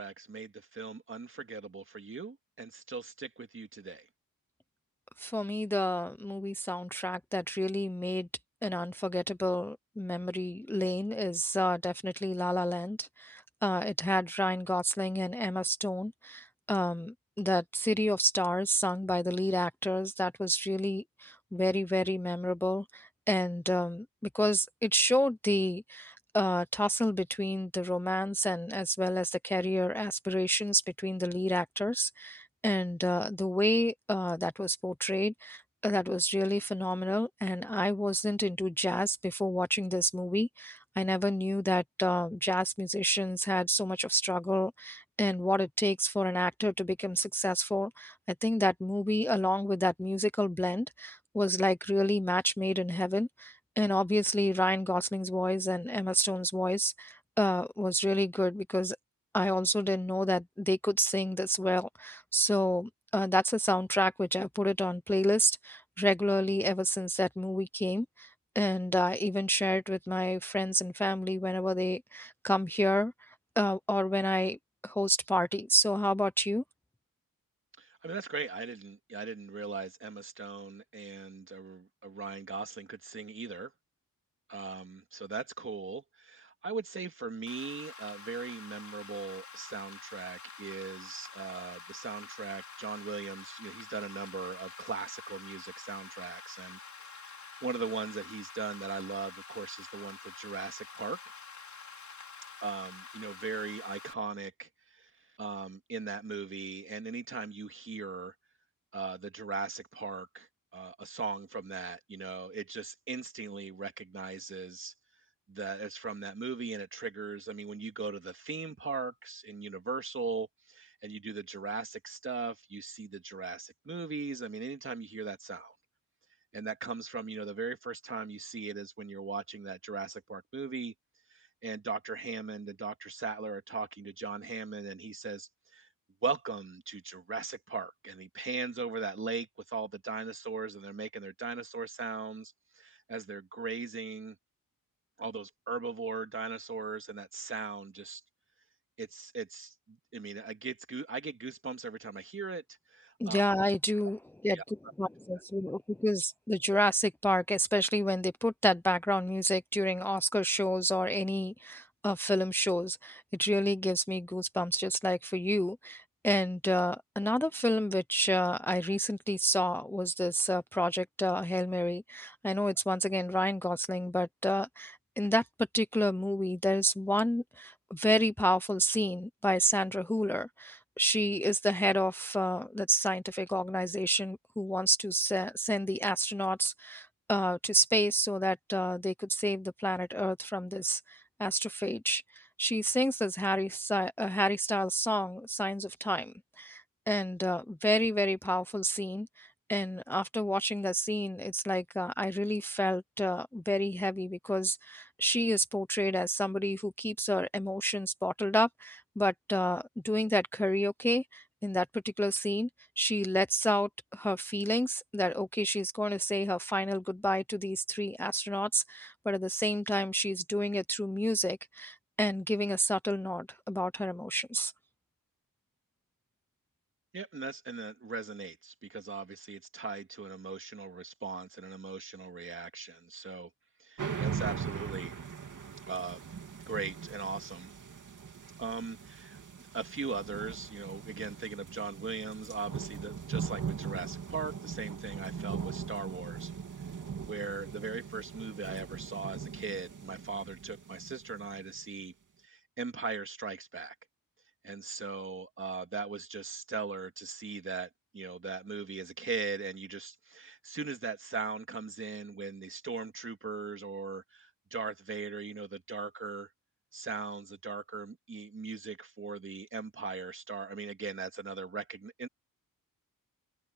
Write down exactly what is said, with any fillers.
tracks made the film unforgettable for you and still stick with you today? For me, the movie soundtrack that really made an unforgettable memory lane is uh, definitely La La Land. Uh, it had Ryan Gosling and Emma Stone. Um, that City of Stars, sung by the lead actors, that was really very, very memorable. And um, because it showed the uh, tussle between the romance and as well as the career aspirations between the lead actors, and uh, the way uh, that was portrayed, uh, that was really phenomenal. And I wasn't into jazz before watching this movie. I never knew that uh, jazz musicians had so much of struggle and what it takes for an actor to become successful. I think that movie, along with that musical blend, was like really match made in heaven. And obviously, Ryan Gosling's voice and Emma Stone's voice uh, was really good, because I also didn't know that they could sing this well. So uh, that's a soundtrack which I put it on playlist regularly ever since that movie came. And I even share it with my friends and family whenever they come here, uh, or when I host parties. So how about you? I mean, that's great. I didn't I didn't realize Emma Stone and uh, uh, Ryan Gosling could sing either. Um, so that's cool. I would say for me, a very memorable soundtrack is uh, the soundtrack. John Williams, you know, he's done a number of classical music soundtracks, and one of the ones that he's done that I love, of course, is the one for Jurassic Park. Um, you know, very iconic um, in that movie. And anytime you hear uh, the Jurassic Park, uh, a song from that, you know, it just instantly recognizes that it's from that movie and it triggers. I mean, when you go to the theme parks in Universal and you do the Jurassic stuff, you see the Jurassic movies. I mean, anytime you hear that sound, and that comes from, you know, the very first time you see it is when you're watching that Jurassic Park movie and Doctor Hammond and Doctor Sattler are talking to John Hammond, and he says, "Welcome to Jurassic Park." And he pans over that lake with all the dinosaurs, and they're making their dinosaur sounds as they're grazing, all those herbivore dinosaurs, and that sound just it's it's I mean, I get goo- I get goosebumps every time I hear it. Yeah, Um, I do get yeah, goosebumps as well, because the Jurassic Park, especially when they put that background music during Oscar shows or any uh, film shows, it really gives me goosebumps, just like for you. And uh, another film which uh, I recently saw was this uh, Project uh, Hail Mary. I know it's once again Ryan Gosling, but uh, in that particular movie, there's one very powerful scene by Sandra Hüller. She is the head of uh, that scientific organization who wants to se- send the astronauts uh, to space so that uh, they could save the planet Earth from this astrophage. She sings this Harry, Sty- uh, Harry Styles song, Signs of Time, and uh, very, very powerful scene. And after watching that scene, it's like uh, I really felt uh, very heavy, because she is portrayed as somebody who keeps her emotions bottled up, but uh, doing that karaoke in that particular scene, she lets out her feelings that okay, she's going to say her final goodbye to these three astronauts, but at the same time, she's doing it through music and giving a subtle nod about her emotions. yep, and that's and that resonates because obviously it's tied to an emotional response and an emotional reaction. So that's absolutely uh, great and awesome. Um, a few others, you know, again thinking of John Williams, obviously the just like with Jurassic Park, the same thing I felt with Star Wars, where the very first movie I ever saw as a kid, my father took my sister and I to see Empire Strikes Back. And so uh, that was just stellar to see that, you know, that movie as a kid. And you just, as soon as that sound comes in, when the stormtroopers or Darth Vader, you know, the darker sounds, the darker e- music for the Empire star. I mean, again, that's another recognition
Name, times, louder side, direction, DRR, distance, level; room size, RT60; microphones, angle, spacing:
voice 1, 0.0-4.1 77.8-83.7 84.5-101.2 102.6-105.1 105.4-108.3 108.9-114.9 115.5-125.8 126.5-130.9 131.3-135.9 136.2-144.4 145.2-148.2 149.0-153.4 154.5-154.6 227.1-233.5 233.8-235.2 235.9-236.2 236.7-237.7 238.6-239.4 239.7-246.5 247.3-252.1 252.4-254.0 254.6-266.5 266.9-272.3, right 4 dB, 35° right, 2.0 m, -39 dB
voice 2, 5.2-8.3 8.6-59.0 59.3-74.6 74.8-76.6 153.2-154.2 154.4-212.7 213.0-224.7, equal, 5° left, 0.6 m, -30 dB
Rain, 87.5-104.1, left 5 dB, 55° left, 5.1 m, -48 dB
sound 1, 234.0-251.8, right 7 dB, 60° right, 2.5 m, -40 dB
open air
wide cardioid pair, 160°, 35 cm